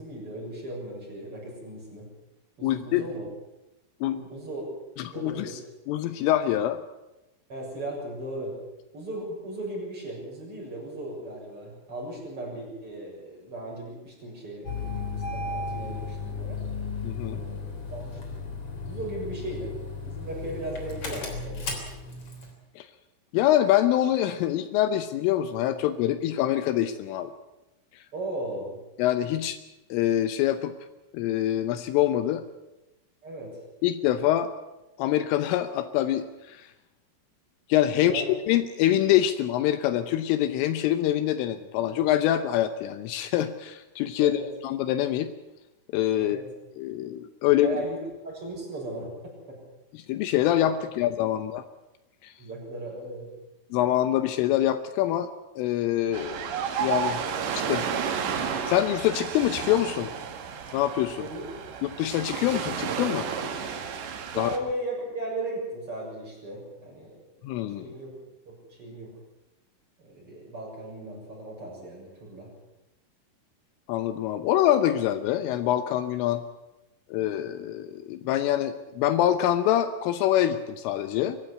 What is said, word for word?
miydi? Öyle bir şey alınıyor şey rakısının ismi. Uzi, Uzi mu? U, Uzo. Uzi, Uzi silah ya. He silahtır doğru. Uzo, Uzo gibi bir şey. Uzo değil de Uzo galiba. Almıştım ben bir e, daha önce gitmiştim şeye. İstanbul'a gitmiştim buraya. Hı hı. Uzo gibi bir şeydi. Bizim rakıya biraz benziyor. Yani ben de onu ilk nerede içtim biliyor musun? Hayat çok garip. İlk Amerika'da içtim abi. Oo. Yani hiç e, şey yapıp e, nasip olmadı. Evet. İlk defa Amerika'da hatta bir yani hemşerimin evinde içtim Amerika'da. Türkiye'deki hemşerimin evinde denedim falan. Çok acayip bir hayat yani. Türkiye'de şu anda denemeyip e, e, öyle bir, açılmışsın o zaman. işte bir şeyler yaptık ya zamanında. Zamanında bir şeyler yaptık ama e, yani işte sen yurtta çıktın mı? Çıkıyor musun? Ne yapıyorsun? Yurt dışına çıkıyor musun? Çıktın mı? Daha... Ben yakın yerlere gittim sadece işte. Yani hmm. şeyim yok, çok şeyim yok. Ee, Balkan, Yunan falan o tarz yani turla. Anladım abi. Oralar da güzel be. Yani Balkan, Yunan. Ee, ben yani ben Balkan'da Kosova'ya gittim sadece.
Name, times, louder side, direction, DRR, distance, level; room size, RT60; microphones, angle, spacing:
voice 1, 0.0-2.1 2.6-3.3 4.1-4.7 5.1-5.6 7.5-8.6 8.9-16.6 17.2-18.4 18.9-19.8 20.0-21.7 28.1-28.8 33.2-33.6 37.9-38.4 44.2-44.4 46.2-46.5 47.6-49.6 52.4-53.3 61.2-61.7 62.5-62.7 64.3-67.4 67.8-68.1 68.4-69.1 70.0-72.5, right 1 dB, 25° right, -2 dB, 7.5 m, -37 dB
voice 2, 2.6-3.0 4.0-4.2 5.0-5.6 5.9-6.8 17.0-17.4 22.8-22.9 23.3-27.3 29.0-29.6 29.9-30.7 31.1-32.4 33.8-34.5 35.0-36.7 37.7-45.3 45.9-46.4 46.8-47.8 50.1-51.6 52.2-52.3 53.7-55.3 55.6-56.5 56.8-57.2 57.5-57.9 58.5-60.1 60.7-61.3 61.8-63.3 64.4-64.5 67.4-67.9 73.9-76.4 77.1-81.4, left 12 dB, 80° left, 11 dB, 3.3 m, -25 dB
Engine starting, 14.6-22.5, left 4 dB, 30° left, 3.7 m, -35 dB
Ocean, 56.1-64.6, right 7 dB, 65° right, 3.7 m, -32 dB
23.5 x 13.0 x 9.7 m, 1.0 s
omnidirectional pair, 6.0 m